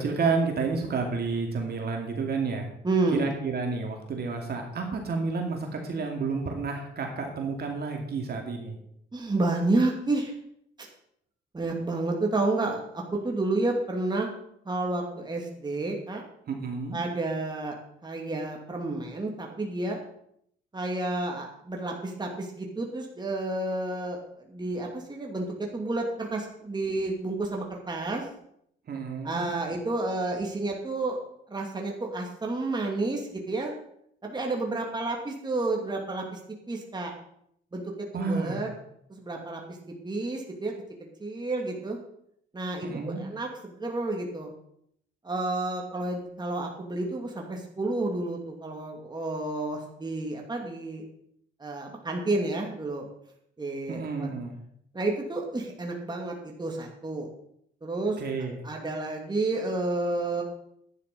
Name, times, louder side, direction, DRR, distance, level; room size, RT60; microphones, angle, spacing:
voice 1, 0.0-2.7 3.1-8.8 16.5-17.0 28.9-29.4 38.1-38.6 42.8-43.2 53.9-54.5 58.2-58.6, right 4 dB, 55° right, 2 dB, 2.5 m, -30 dB
voice 2, 2.8-3.4 9.1-10.3 11.5-14.3 14.6-16.2 16.9-17.7 18.0-20.0 20.7-24.2 24.5-28.3 29.2-31.2 31.5-33.7 34.2-36.4 36.7-37.1 37.7-38.7 39.1-39.6 40.0-40.7 41.2-42.0 42.5-42.9 43.2-44.5 45.2-51.0 51.6-53.1 53.6-54.3 54.9-57.3 57.8-58.2 58.6-60.4, right 2 dB, 20° right, 0 dB, 2.5 m, -30 dB
11.5 x 9.7 x 5.4 m, 0.71 s
cardioid pair, 90°, 20 cm